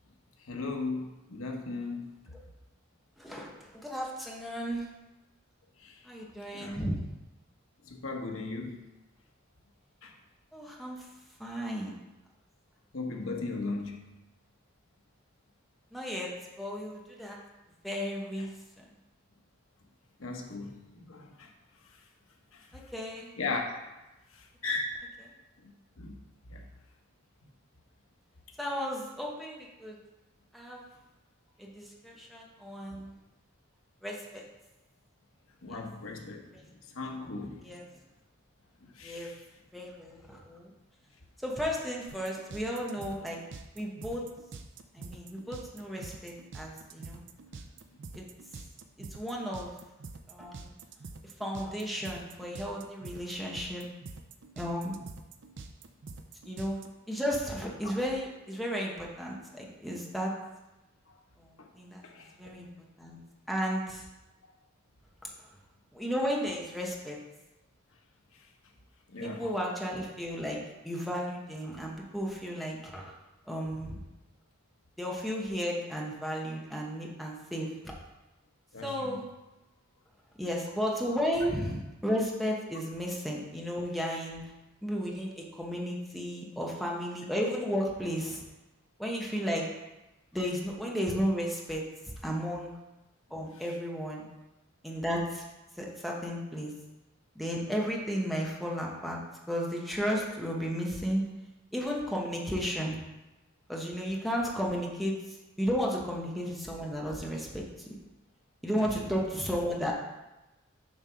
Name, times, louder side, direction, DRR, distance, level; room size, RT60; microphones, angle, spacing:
voice 1, 0.5-2.1 5.8-6.0 6.5-6.8 7.9-8.9 10.0-10.1 12.9-14.1 18.4-18.5 20.2-21.5 22.5-22.7 23.4-23.7 24.3-25.1 25.6-25.7 26.0-26.2 26.5-26.6 32.9-33.0 35.6-36.4 36.9-37.6 38.9-39.4 61.1-61.2 62.0-62.3 69.1-69.5 78.7-79.2 108.7-108.9, left 3 dB, 85° left, 2 dB, 1.1 m, -37 dB
voice 2, 3.2-4.9 6.0-7.0 10.5-11.0 11.4-12.0 15.9-16.3 16.6-17.4 17.8-18.5 22.9-23.3 28.6-30.0 30.5-30.8 31.6-33.1 34.0-34.4 35.7-35.8 36.5-36.6 37.6-37.9 39.0-39.3 39.7-40.7 41.4-43.4 43.7-44.2 44.9-47.2 48.1-48.2 49.0-49.7 50.3-50.7 51.4-53.9 54.6-54.9 56.5-56.8 57.1-60.3 61.4-61.5 61.7-62.0 62.4-62.7 63.0-63.2 63.5-64.0 65.9-67.2 69.2-73.0 73.5-74.0 75.0-77.9 78.8-79.2 80.4-84.4 84.8-88.4 89.0-89.7 90.3-92.7 93.3-94.3 94.8-95.4 95.8-96.7 97.4-99.2 99.4-101.2 101.7-103.0 103.7-107.7 108.6-109.9, equal, ahead, -3 dB, 1.0 m, -34 dB
sound 1, 42.1-56.9, right 4 dB, 60° right, 0.5 m, -46 dB
7.3 x 3.4 x 5.7 m, 1.0 s
head